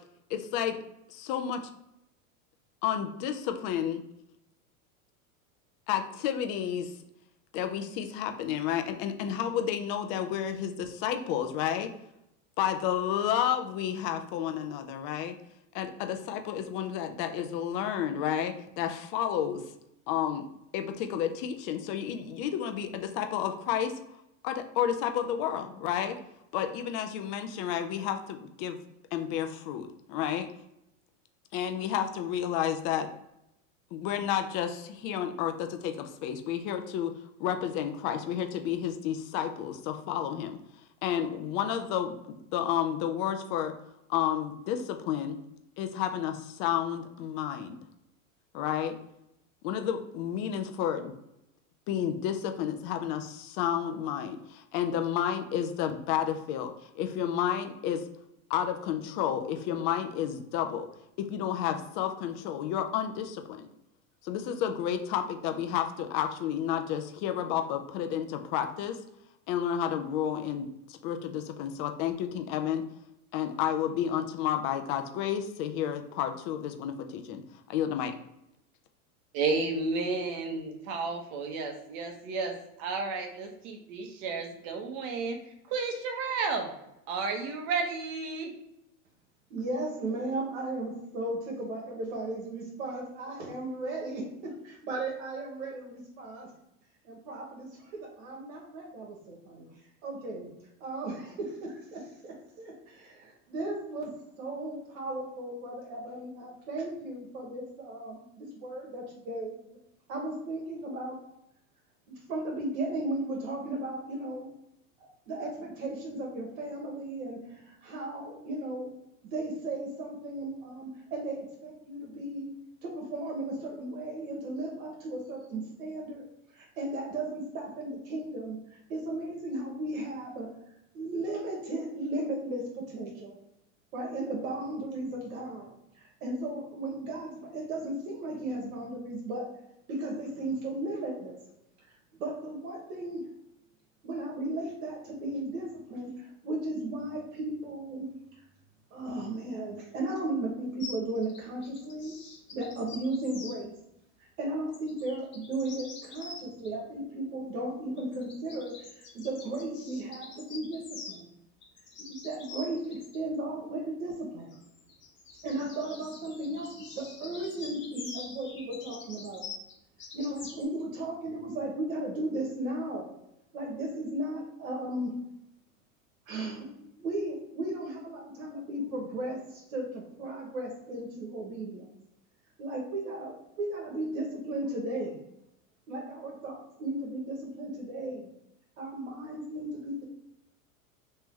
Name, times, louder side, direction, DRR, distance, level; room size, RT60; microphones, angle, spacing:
voice 1, 0.3-0.8 1.1-1.6 2.8-4.0 5.9-6.9 7.5-11.9 12.6-15.3 15.7-19.6 20.1-20.5 20.7-23.9 24.4-26.2 26.5-28.8 29.1-30.5 31.5-33.1 33.9-37.1 37.4-40.6 41.0-42.2 42.5-43.7 44.1-45.4 45.8-47.8 48.5-48.9 49.6-51.1 51.9-58.0 58.5-60.9 61.2-63.7 64.2-69.0 69.5-72.8 73.3-77.4 77.7-78.1, left 9 dB, 45° left, 6 dB, 0.6 m, -31 dB
voice 2, 79.3-85.4 85.7-86.7 87.1-88.5, right 4 dB, 50° right, 3 dB, 1.1 m, -32 dB
voice 3, 89.5-94.2 94.6-96.5 97.0-99.7 100.0-100.5 100.8-104.1 104.4-109.7 110.1-111.2 112.3-114.5 115.0-118.9 119.2-122.5 122.8-126.2 126.5-128.6 128.9-130.5 130.9-133.4 133.9-135.7 135.9-139.5 139.9-141.4 142.2-143.2 144.0-148.0 148.9-152.1 152.5-153.7 154.4-161.3 162.0-164.5 165.4-169.4 170.1-173.1 173.5-175.1 176.3-181.9 182.6-185.1 185.9-188.3 188.8-190.0, right 1 dB, 70° right, -2 dB, 1.4 m, -35 dB
sound 1, 150.8-153.6 154.7-156.7 158.0-161.2 161.6-163.2 164.5-170.6, left 4 dB, 25° left, 1.0 m, -45 dB
3.2 x 2.9 x 3.7 m, 0.83 s
hypercardioid pair, 110°, 42 cm